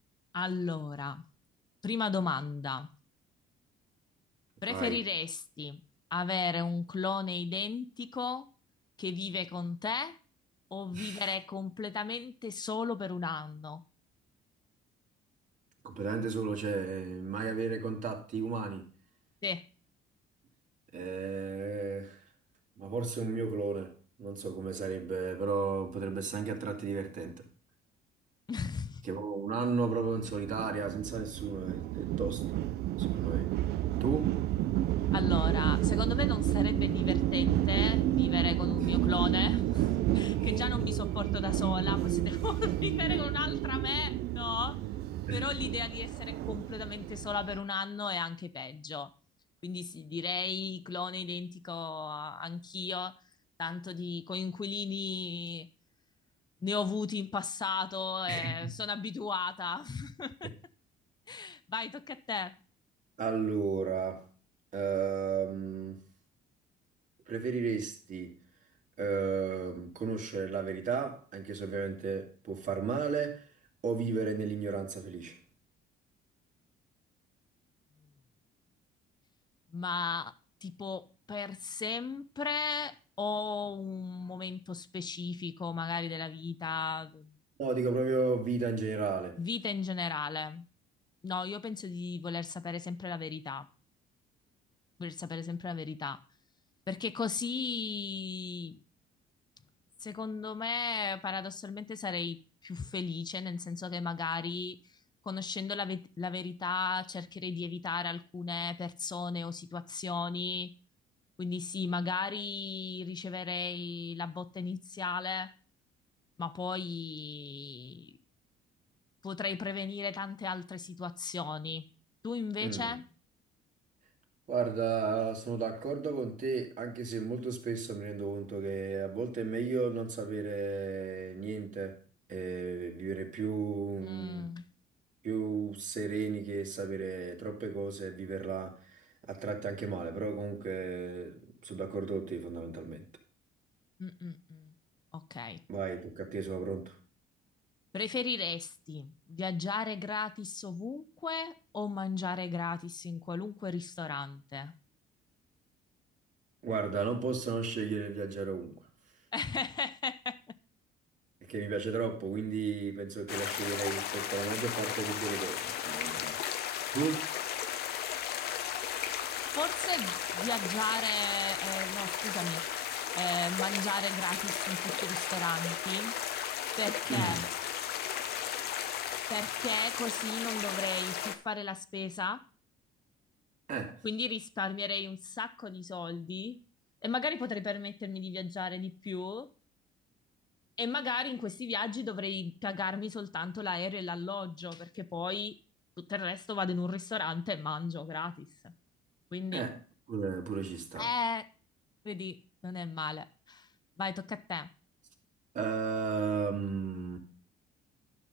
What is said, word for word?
Allora, prima domanda. Vai. Preferiresti avere un clone identico che vive con te o vivere completamente solo per un anno? Completamente solo, cioè mai avere contatti umani. Sì. Eh, ma forse un mio clone, non so come sarebbe, però potrebbe essere anche a tratti divertente. Che proprio un anno proprio in solitaria, senza nessuno, è, è tosto, secondo me. Tu? Allora, secondo me non sarebbe divertente vivere con un mio clone, che già non mi sopporto da sola, poi se devo vivere con un'altra me, no. Però l'idea di essere completamente sola per un anno è anche peggio. Quindi sì, direi clone identico a- anch'io, tanto di coinquilini ne ho avuti in passato e sono abituata. Vai, tocca a te. Allora, ehm, preferiresti ehm, conoscere la verità, anche se ovviamente può far male, o vivere nell'ignoranza felice? Ma tipo per sempre o un momento specifico, magari della vita, No, dico proprio vita in generale. vita in generale? No, io penso di voler sapere sempre la verità, voler sapere sempre la verità, perché così, secondo me, paradossalmente sarei più felice, nel senso che magari conoscendo la, ve- la verità cercherei di evitare alcune persone o situazioni. Quindi sì, magari riceverei la botta iniziale, ma poi potrei prevenire tante altre situazioni. Tu invece? Mm. Guarda, sono d'accordo con te, anche se molto spesso mi rendo conto che a volte è meglio non sapere niente e vivere più, Mm, più sereni che sapere troppe cose e viverla a tratti anche male, però comunque sono d'accordo con te fondamentalmente. mm, mm, mm. Ok. Vai, tocca a te, sono pronto. Preferiresti viaggiare gratis ovunque o mangiare gratis in qualunque ristorante? Guarda, non possono scegliere di viaggiare ovunque, perché mi piace troppo, quindi penso che la sceglierei rispetto alla maggior parte di quelle cose. Tu? Forse viaggiare, eh, no, scusami, eh, mangiare gratis in tutti i ristoranti perché, Mm. perché così non dovrei più fare la spesa, Eh. quindi risparmierei un sacco di soldi e magari potrei permettermi di viaggiare di più e magari in questi viaggi dovrei pagarmi soltanto l'aereo e l'alloggio perché poi tutto il resto vado in un ristorante e mangio gratis. Quindi, Eh, pure, pure ci sta. eh, vedi, non è male. Vai, tocca a te. Ehm,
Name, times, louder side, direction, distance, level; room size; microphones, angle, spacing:
voice 1, 0.3-1.2 1.8-2.9 4.6-5.8 6.1-8.5 9.0-10.2 10.7-13.8 19.4-19.7 28.5-29.0 35.1-44.8 45.3-49.1 49.6-53.1 53.6-55.7 56.6-60.5 61.3-62.5 79.7-80.3 80.6-87.3 89.4-90.7 91.2-93.7 95.0-96.2 96.9-98.8 100.0-102.4 102.6-104.8 105.3-110.7 111.4-115.5 116.4-118.1 119.2-121.9 122.2-123.0 134.1-134.6 144.0-144.7 145.1-145.6 147.9-154.7 159.3-160.4 169.5-172.6 173.1-176.1 176.8-177.5 179.3-182.4 184.0-186.6 187.0-189.5 190.8-195.5 196.0-198.7 199.3-199.6 201.0-201.5 202.0-202.4 202.6-203.7 204.0-204.7, left 5 dB, 25° left, 0.8 m, -35 dB
voice 2, 4.7-5.0 10.9-11.3 15.8-18.9 20.9-22.2 22.8-27.5 29.0-32.6 33.0-33.5 34.0-34.4 40.4-41.0 45.3-45.5 58.3-58.7 63.2-64.3 64.7-66.0 67.3-68.4 69.0-73.5 73.8-75.4 87.6-89.4 122.6-122.9 124.5-132.0 132.3-134.6 135.2-143.0 145.7-147.0 156.6-158.8 161.4-166.4 166.9-167.3 177.1-177.4 183.7-184.0 199.5-199.8 200.1-201.1 205.5-207.2, right 5 dB, 50° right, 2.4 m, -34 dB
sound 1, 30.2-47.6, right 14 dB, 70° right, 0.6 m, -30 dB
sound 2, 163.3-181.4, left 10 dB, 70° left, 1.0 m, -35 dB
11.5 x 6.1 x 5.4 m
cardioid pair, 110°, 17 cm